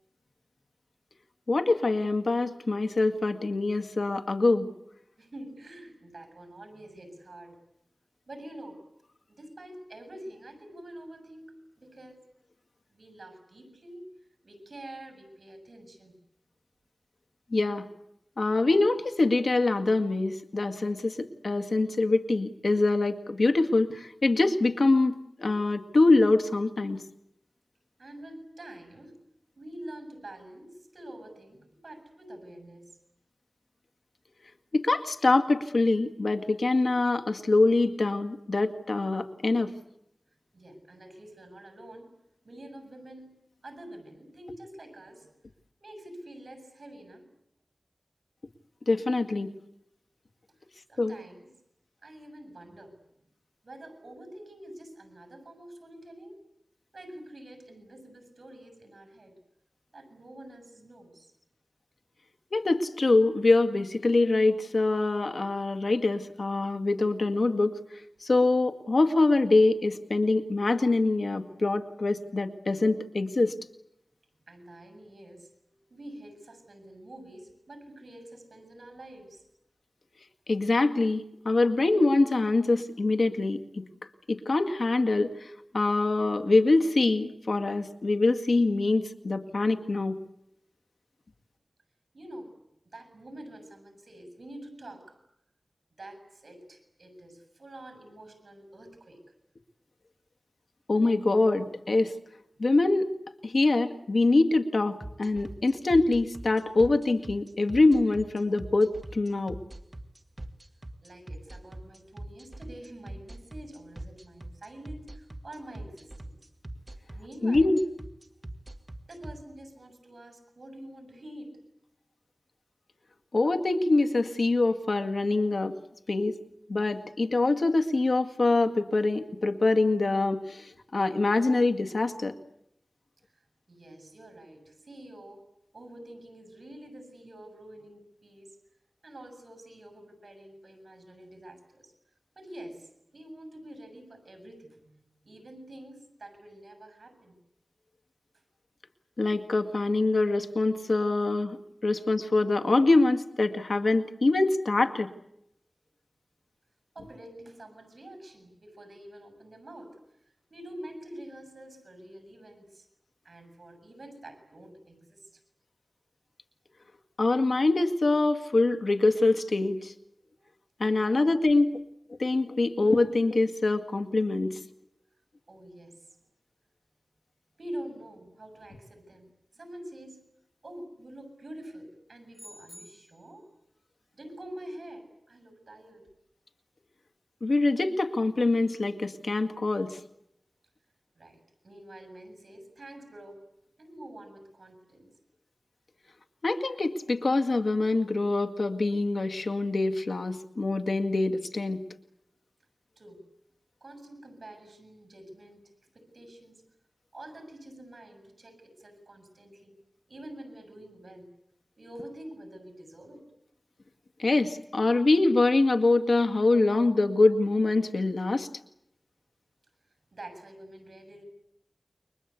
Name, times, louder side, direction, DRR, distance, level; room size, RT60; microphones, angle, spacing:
voice 1, 1.5-4.7 17.5-17.9 18.4-27.0 34.7-39.7 48.9-49.5 51.0-51.2 62.5-67.8 68.2-73.5 80.5-83.8 84.3-90.2 100.9-102.1 102.6-103.1 103.4-109.6 117.4-117.8 123.3-125.8 126.1-126.3 126.7-132.3 149.2-155.1 167.2-169.9 170.8-171.7 172.2-174.6 187.4-190.0 196.4-201.8 214.2-218.5, left 2 dB, 75° left, 6 dB, 2.0 m, -24 dB
voice 2, 5.2-7.6 8.3-8.8 9.3-12.2 12.9-14.1 14.4-16.2 28.0-29.2 29.6-32.9 40.5-42.2 42.4-43.4 43.6-45.3 45.8-47.3 50.9-51.5 52.0-53.0 53.6-56.4 56.9-59.4 59.9-61.3 74.5-75.5 75.9-79.4 92.1-92.5 92.8-95.2 96.0-99.2 111.0-116.4 117.1-117.7 119.1-121.6 133.7-135.4 135.7-138.5 139.0-141.9 142.4-147.4 157.0-160.0 160.5-162.9 163.2-165.4 171.0-171.4 175.5-176.2 177.6-180.2 180.6-183.4 184.1-186.1 191.2-193.4 193.8-195.1 203.0-203.2 203.8-206.6 207.1-209.7 210.1-211.3 211.8-213.3 220.1-221.2, right 1 dB, 75° right, 9 dB, 6.9 m, -46 dB
sound 1, 105.0-119.3, right 1 dB, 30° right, 1.7 m, -41 dB
sound 2, 182.3-183.5, left 1 dB, 15° left, 5.4 m, -50 dB
29.0 x 23.5 x 8.4 m, 0.79 s
wide cardioid pair, 75°, 0 cm